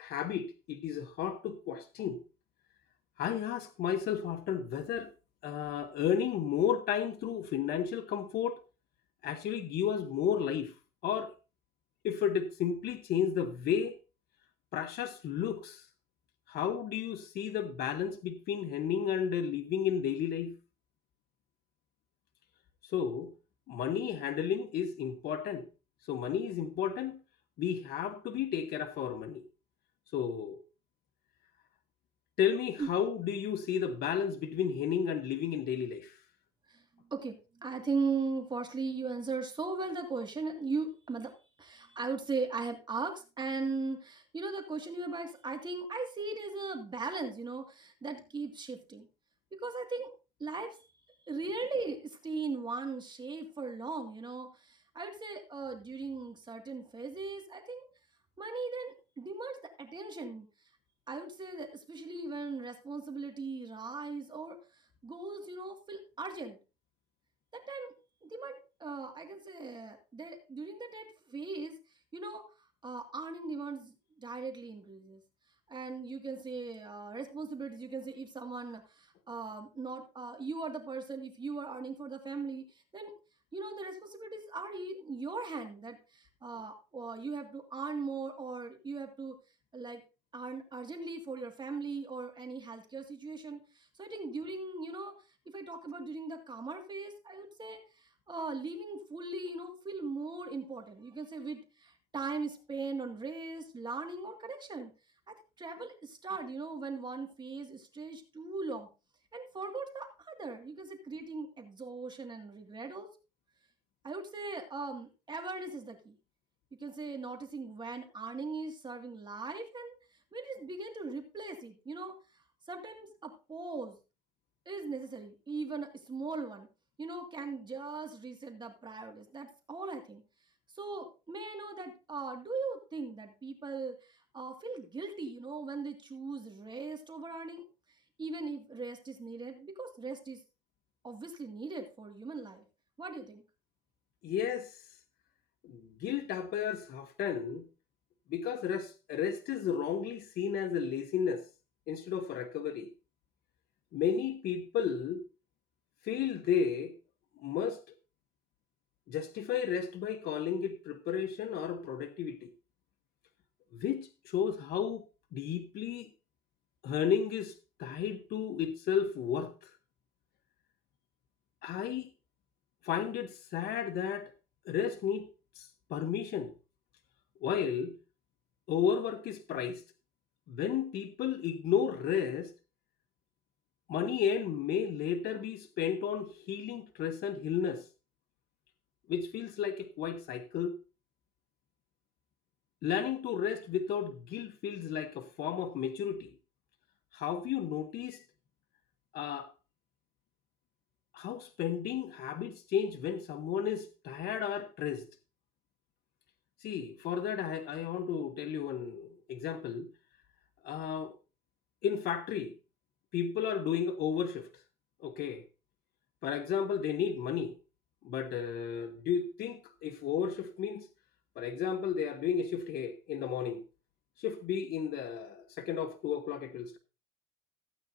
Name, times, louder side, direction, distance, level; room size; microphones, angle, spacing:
voice 1, 0.0-2.2 3.2-5.1 5.4-8.6 9.2-10.7 11.0-11.3 12.0-14.0 14.7-15.9 16.5-20.5 22.8-23.3 23.7-25.7 26.1-27.2 27.6-29.4 30.1-30.6 32.4-36.2 144.2-144.9 145.6-147.7 148.3-151.4 151.9-152.9 153.9-155.2 156.0-156.9 157.4-157.8 159.1-162.5 163.7-165.0 165.3-166.1 166.8-169.7 171.6-172.1 172.8-174.3 174.6-175.3 175.5-176.5 177.4-177.9 178.7-179.8 180.5-182.5 183.9-187.9 189.1-190.7 192.8-196.3 197.1-198.2 199.1-199.5 201.1-205.0 206.6-209.9 210.6-211.1 211.8-212.5 213.1-214.5 215.0-215.4 216.2-217.5 218.0-220.9 221.4-223.6 224.2-226.8, left 8 dB, 65° left, 1.0 m, -33 dB
voice 2, 36.7-49.1 49.5-50.1 50.4-50.8 51.1-57.9 58.4-60.5 61.1-66.6 67.5-67.9 68.2-71.8 72.1-75.2 75.7-83.1 83.5-89.3 89.7-90.0 90.3-104.9 105.6-108.9 109.3-113.1 114.0-116.1 116.8-119.9 120.3-124.0 124.7-126.7 127.0-130.2 130.7-140.4 141.0-142.6 143.0-143.4, right 4 dB, 25° right, 2.1 m, -39 dB
15.5 x 8.8 x 2.7 m
cardioid pair, 110°, 17 cm